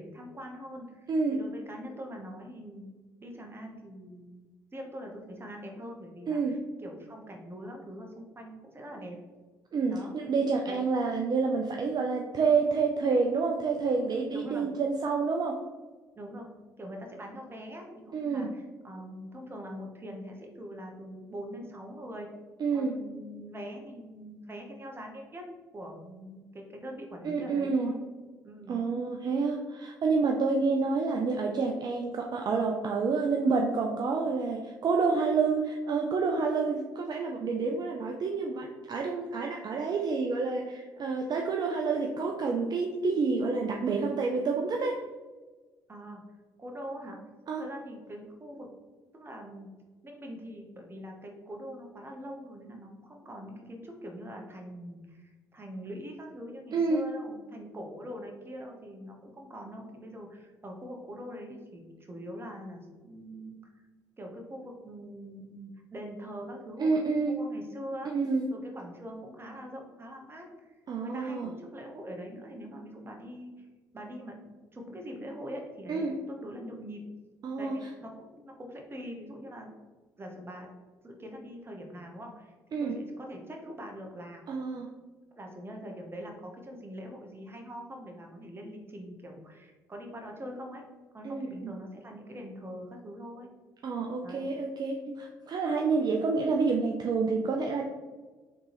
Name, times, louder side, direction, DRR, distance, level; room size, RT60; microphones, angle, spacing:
voice 1, 0.0-2.9 3.2-4.5 4.7-9.2 9.9-10.1 10.7-10.9 14.3-14.7 16.2-16.5 16.8-22.3 22.7-25.5 25.7-28.0 28.4-28.8 45.9-46.2 46.6-47.2 47.6-48.7 49.1-49.7 50.0-63.6 64.2-68.1 68.5-73.6 73.9-77.0 77.6-79.7 80.2-80.7 81.0-82.5 82.8-84.4 85.4-90.8 91.1-93.5 94.2-94.5, equal, 25° right, 2 dB, 1.0 m, -43 dB
voice 2, 9.7-15.6 18.1-18.5 22.6-22.9 27.2-28.0 28.7-45.0 47.5-47.7 56.7-57.0 66.8-67.3 68.1-68.5 70.9-71.5 75.9-76.1 77.4-77.7 82.7-83.0 84.5-84.9 91.2-91.7 93.8-97.8, right 4 dB, 45° right, 1 dB, 0.5 m, -28 dB
3.8 x 3.5 x 3.0 m, 1.3 s
hypercardioid pair, 55°, 9 cm